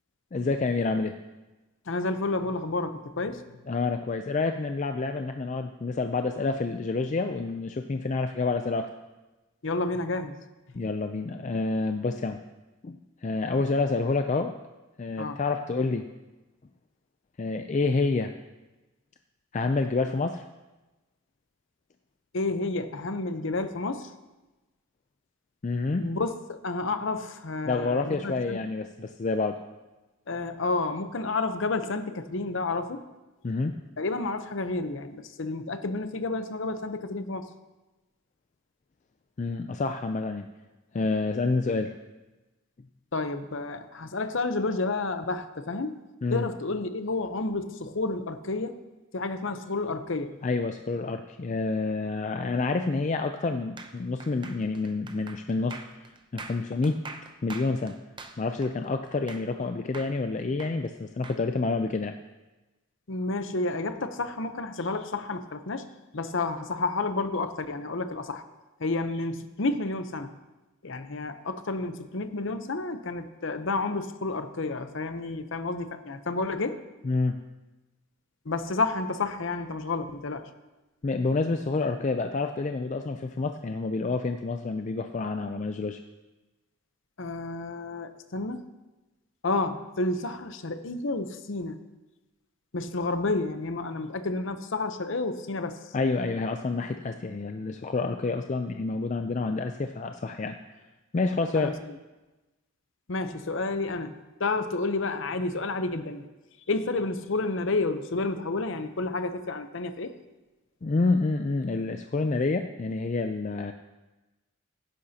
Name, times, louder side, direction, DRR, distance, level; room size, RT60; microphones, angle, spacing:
voice 1, 0.3-1.2 3.7-8.9 10.7-12.4 12.8-14.6 15.0-16.1 17.4-18.3 19.5-20.5 25.6-26.1 27.7-29.6 33.4-33.8 39.4-40.5 40.9-41.9 46.2-46.5 50.4-56.0 56.3-57.0 57.4-58.0 58.4-62.1 77.0-77.4 81.0-86.0 95.9-100.6 101.1-101.7 110.8-113.7, left 3 dB, 35° left, 7 dB, 0.4 m, -28 dB
voice 2, 1.9-3.4 9.6-10.4 15.2-15.4 22.3-24.1 26.0-28.6 30.3-33.0 34.0-37.5 43.1-46.0 46.3-48.8 49.1-50.4 63.1-65.9 66.1-68.4 68.8-70.3 70.8-76.8 78.4-80.5 87.2-88.6 89.4-91.8 92.7-95.9 101.5-101.7 103.1-106.3 106.7-110.1, left 3 dB, 60° left, 9 dB, 0.7 m, -30 dB
sound 1, 53.8-59.6 59.9-61.4, right 3 dB, 20° right, 0.6 m, -44 dB
16.0 x 10.0 x 2.8 m, 1.1 s
head